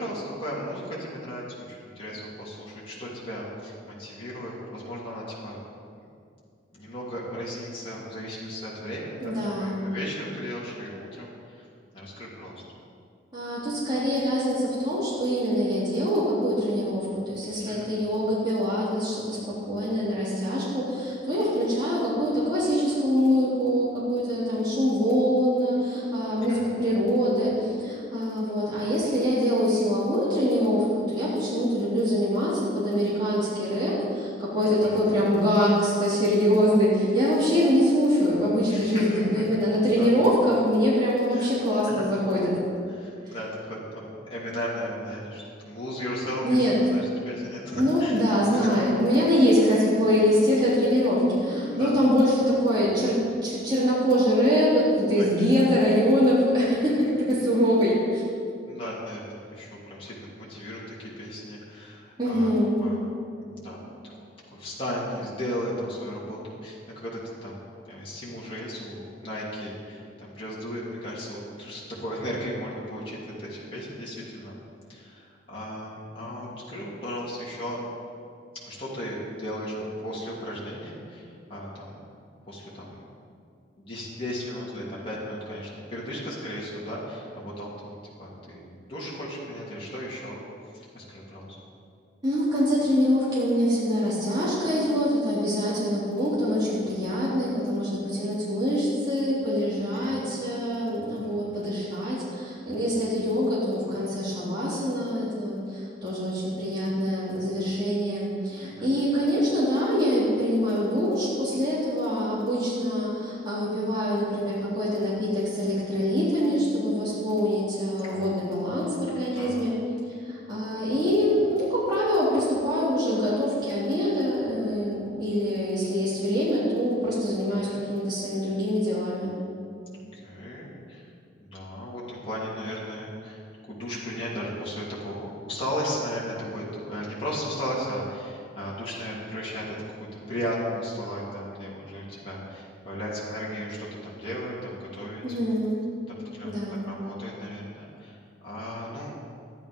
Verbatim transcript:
Пожалуйста, какая музыка тебе нравится? Очень интересно послушать, что тебя мотивирует. Возможно, она типа м, немного разнится в зависимости от времени, да? Типа Да. именно вечером ты делаешь или утром? Расскажи, пожалуйста. А, тут скорее разница в том, что именно я делаю, какую тренировку. То есть, если Мгм. это йога, пилатес, что-то спокойное на растяжку, то я включаю какую-то классическую музыку, какой-то там шум волн, а, Окей. музыку природы. А, вот. А если я делаю силовую тренировку, то я почему-то люблю заниматься под американский рэп, какой-то такой прям гангста серьезный. Я вообще его не слушаю в обычной жизни, но именно на Да. тренировках мне прям вообще классно заходит. Да, такой там Eminem, наверное, знаешь, что там Lose Yourself, если ты Нет, знаешь эту песню, нет? ну да, знаю. У меня она есть, кстати, в плейлисте для тренировки. Но Да. там больше такой чер- чер- чернокожий рэп, откуда-то из Окей. гетто, районов, такой суровый. Да, это еще прям сильно мотивирует такие песни. А, Мгм. такой, да, т- такой встань и сделай там свою работу. А как этот там э, стимул же есть у Nike, там Just Do It, мне кажется, вот с такой энергией можно получить от этих песен, действительно. А, а вот скажи, пожалуйста, еще, что ты делаешь вот после упражнения, а, там, после там десять десять минут или там пять минут, конечно, передышка, скорее всего, да, а потом там, типа, ты душ хочешь принять или что еще? Расскажи, пожалуйста. Ну, в конце тренировки у меня всегда растяжка идет, это обязательно пункт, он очень приятный, потому что потянуть мышцы, полежать, э, вот, подышать. Если это йога, то в конце шавасана, это тоже очень приятное завершение. Мгм. И, конечно, да, я принимаю душ, после этого обычно а, выпиваю, например, какой-то напиток с электролитами, чтобы восполнить э, водный баланс в Да. организме. А, И, ну, как правило, приступаю уже к готовке обеда, э, или если есть время, то просто занимаюсь Мгм. какими-то своими другими делами. Окей. Да, в этом плане, наверное, такой душ принять даже после такого усталости, наверное, это будет а, не просто усталость, а, а душ, наверное, превращает это в какую-то приятную усталость, да, где уже у тебя появляется энергия что-то там делать, там готовить. Мгм. Это определенно так Да. работает, наверное. А, ну,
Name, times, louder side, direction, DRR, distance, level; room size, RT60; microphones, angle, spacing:
voice 1, 0.0-5.6 6.7-11.7 11.9-12.6 17.6-18.0 26.3-26.7 34.6-35.0 38.7-39.4 39.9-40.1 41.3-41.5 41.9-42.0 42.9-48.7 51.7-52.0 55.1-55.5 58.7-62.5 62.8-63.0 63.4-63.8 64.5-74.5 74.9-77.8 78.6-81.9 82.5-83.0 83.8-90.4 90.7-91.5 100.0-100.3 100.8-100.9 108.8-108.9 118.0-118.3 119.3-119.7 127.6-127.8 129.9-131.1 131.4-133.4 133.7-139.7 140.3-145.4 146.1-148.2 148.4-149.1, equal, 30° left, -7 dB, 2.9 m, -36 dB
voice 2, 9.2-9.9 13.3-42.5 43.2-43.3 46.4-46.8 47.7-58.2 62.2-62.9 92.2-119.7 120.3-129.3 145.2-145.8 146.4-146.9, equal, 25° right, -9 dB, 3.4 m, -24 dB
13.0 x 10.5 x 5.3 m, 2.3 s
head